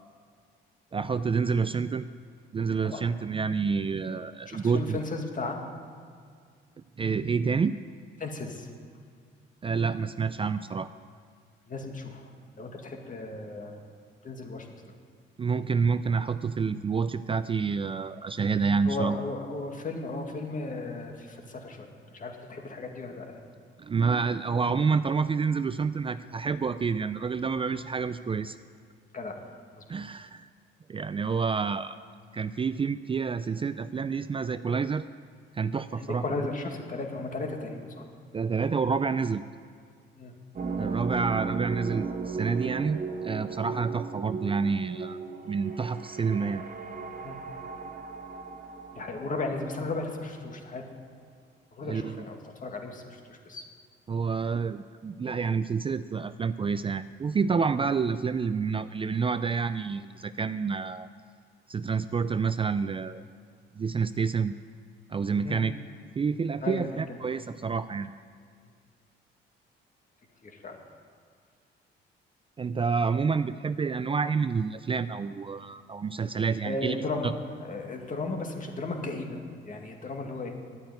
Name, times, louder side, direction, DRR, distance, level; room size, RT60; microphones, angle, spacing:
voice 1, 0.9-2.1 2.5-5.0 7.0-7.8 9.6-10.9 15.4-19.2 23.8-28.6 29.9-30.5 30.9-32.0 32.3-35.1 35.5-36.2 38.3-39.4 40.8-43.0 43.2-45.2 45.5-46.6 51.8-52.2 54.1-61.1 61.7-63.2 63.7-64.5 65.1-65.7 66.2-68.1 72.6-77.0 77.2-77.3, right 5 dB, 25° right, 13 dB, 0.4 m, -28 dB
voice 2, 4.5-5.6 8.2-8.7 11.7-12.3 12.6-13.8 14.2-14.9 18.9-23.4 27.6-27.7 29.1-29.4 29.7-29.9 36.0-38.1 40.2-40.3 43.6-43.8 47.2-47.7 48.9-50.9 51.7-53.6 65.4-65.6 66.6-67.2 70.4-70.8 76.6-80.5, left 3 dB, 40° left, 3 dB, 2.2 m, -35 dB
sound 1, 40.6-50.4, right 4 dB, 45° right, 1.4 m, -36 dB
11.5 x 8.9 x 9.2 m, 2.1 s
cardioid pair, 90°, 20 cm